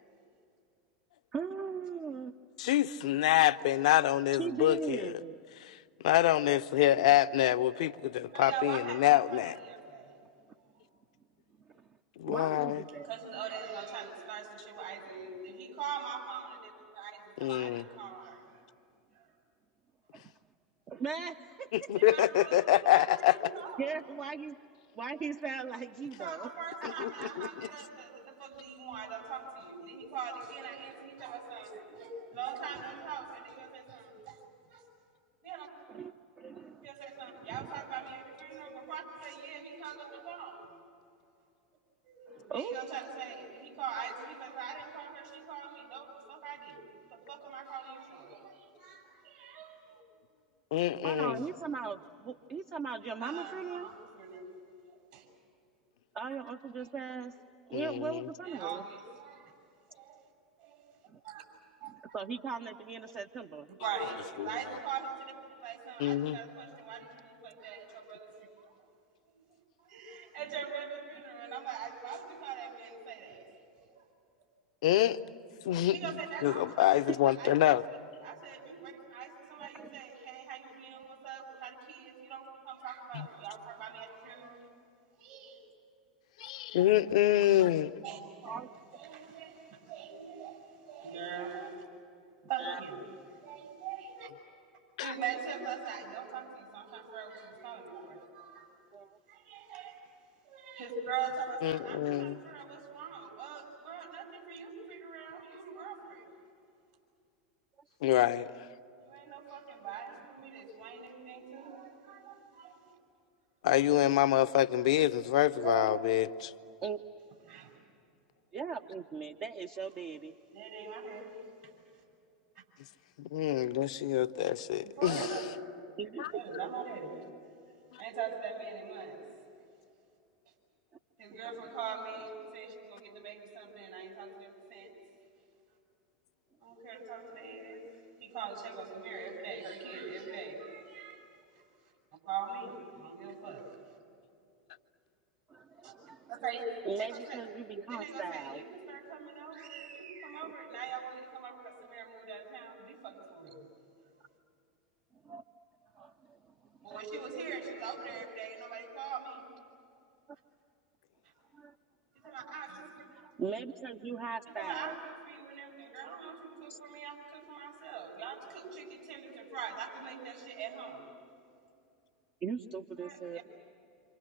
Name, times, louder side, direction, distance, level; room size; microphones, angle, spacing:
voice 1, 1.3-2.3 4.4-5.4 11.7-11.9 12.3-13.1 20.1-20.2 20.9-21.9 23.8-24.6 24.9-26.5 26.8-27.3 35.9-36.1 36.4-36.9 37.2-38.1 42.3-42.8 51.0-53.9 56.1-57.4 57.7-58.9 61.1-61.2 61.8-63.8 77.5-77.6 79.6-80.0 88.4-88.7 92.6-92.8 98.9-99.2 116.8-117.0 118.5-120.3 126.0-126.2 131.4-131.7 145.5-146.3 146.8-148.6 150.4-150.5 155.2-155.4 156.0-156.4 156.9-157.0 161.5-161.8 162.2-162.5 163.1-164.9 166.7-166.8 172.4-173.4, right 5 dB, 35° right, 0.7 m, -39 dB
voice 2, 2.6-5.2 5.7-5.8 6.0-9.6 12.2-12.8 17.4-17.9 21.7-23.5 26.8-27.5 50.7-51.4 57.7-58.3 64.4-64.8 66.0-66.4 74.8-75.2 75.6-77.8 83.1-83.3 86.4-88.0 95.0-95.1 101.6-102.4 108.0-108.5 113.6-116.5 123.2-125.3 126.2-126.3 127.9-128.0, left 13 dB, 65° left, 0.6 m, -27 dB
voice 3, 8.3-10.1 12.9-18.4 19.2-19.3 21.9-23.8 26.2-34.4 34.7-34.8 35.4-35.7 36.8-40.7 42.0-50.0 53.2-54.4 55.1-55.2 58.4-59.5 59.9-60.2 60.6-60.8 61.2-61.4 61.8-61.9 63.8-65.3 65.6-68.7 69.3-69.4 69.8-73.9 75.9-77.8 78.2-84.6 85.2-85.6 86.4-86.5 87.3-87.6 88.0-88.6 88.9-90.6 90.9-91.8 92.5-93.0 93.4-94.3 95.0-98.7 99.3-100.0 100.4-106.3 109.0-112.9 115.6-115.9 117.5-117.7 120.5-121.3 124.8-125.4 126.3-127.2 128.0-129.2 131.2-134.9 136.6-137.8 138.2-141.2 142.3-143.7 145.8-145.9 146.3-147.4 147.9-153.6 156.8-159.5 162.2-163.0 164.5-171.1 173.0-173.4, right 7 dB, 60° right, 7.9 m, -42 dB
27.5 x 27.5 x 7.7 m
figure-of-eight pair, 85°, 4 cm